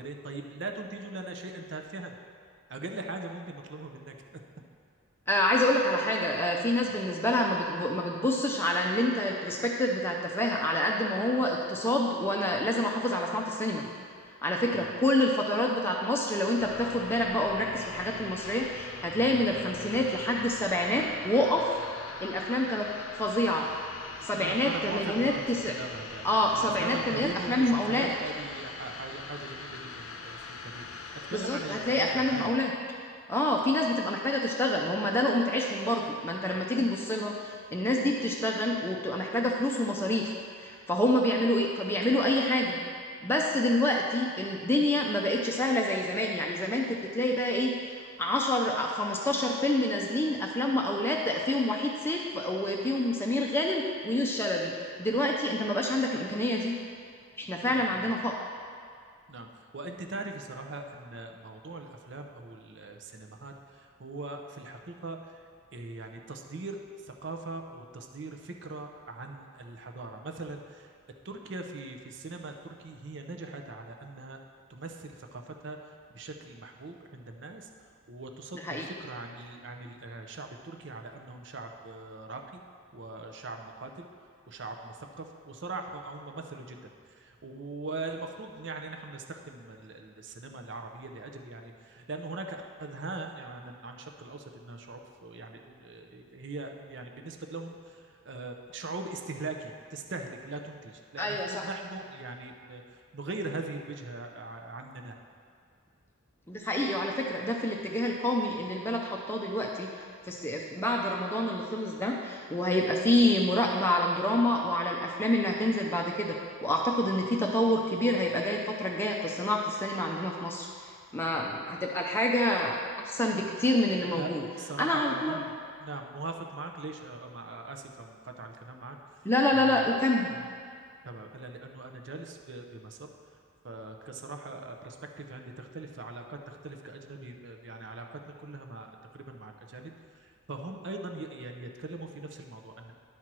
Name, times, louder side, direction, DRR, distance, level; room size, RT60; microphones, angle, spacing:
voice 1, 0.0-2.1 2.7-4.4 14.8-14.9 24.3-26.2 26.5-30.9 31.3-32.5 57.7-58.1 59.3-65.4 65.7-70.9 71.2-74.4 74.7-75.8 76.1-77.7 78.1-82.6 82.9-84.1 84.5-86.9 87.2-105.2 121.3-121.6 124.0-125.5 125.8-129.0 129.5-130.0 130.3-130.5 131.0-133.1 133.6-138.9 139.1-139.9 140.2-142.9, right 3 dB, 55° right, 4 dB, 0.6 m, -41 dB
voice 2, 5.3-13.9 14.4-21.7 22.2-23.7 24.2-25.7 26.2-28.1 31.3-32.7 33.3-40.3 40.6-42.8 43.2-56.7 57.4-58.4 78.6-78.9 101.2-101.7 106.5-116.4 116.6-120.7 121.1-124.4 124.8-125.4 129.2-130.3, left 1 dB, 10° left, 0 dB, 0.5 m, -27 dB
sound 1, 16.6-32.5, left 4 dB, 80° left, 0.7 m, -42 dB
11.0 x 4.4 x 6.1 m, 2.2 s
head